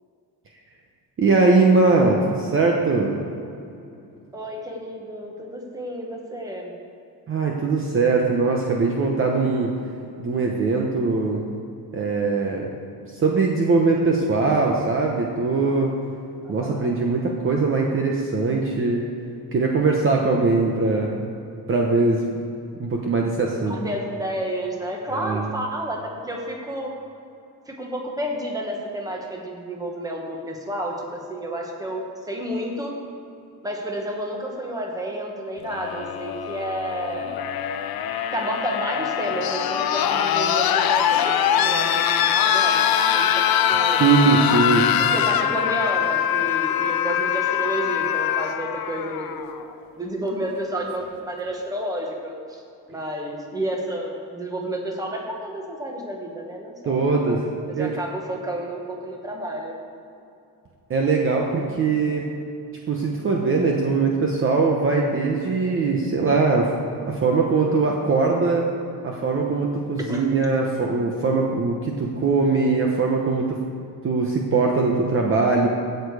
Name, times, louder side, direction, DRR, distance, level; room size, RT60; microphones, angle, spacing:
voice 1, 1.2-3.1 7.3-9.7 10.2-11.4 11.9-12.7 13.1-15.9 16.5-19.0 19.5-21.2 21.7-22.2 22.8-23.8 25.1-25.4 44.0-44.9 56.8-57.4 57.7-58.0 60.9-62.3 62.9-66.7 67.1-68.7 69.0-73.6 74.0-75.7, right 4 dB, 35° right, 0 dB, 0.9 m, -21 dB
voice 2, 4.3-6.7 16.4-16.9 23.6-26.9 27.7-32.9 33.6-37.3 38.3-43.4 43.7-44.0 45.0-49.5 50.0-52.6 52.9-59.8 70.1-70.2, right 1 dB, 10° right, 0 dB, 1.4 m, -31 dB
sound 1, 35.6-49.6 50.8-50.9, left 9 dB, 65° left, 0.7 m, -23 dB
16.0 x 6.8 x 4.9 m, 2.6 s
cardioid pair, 170°, 38 cm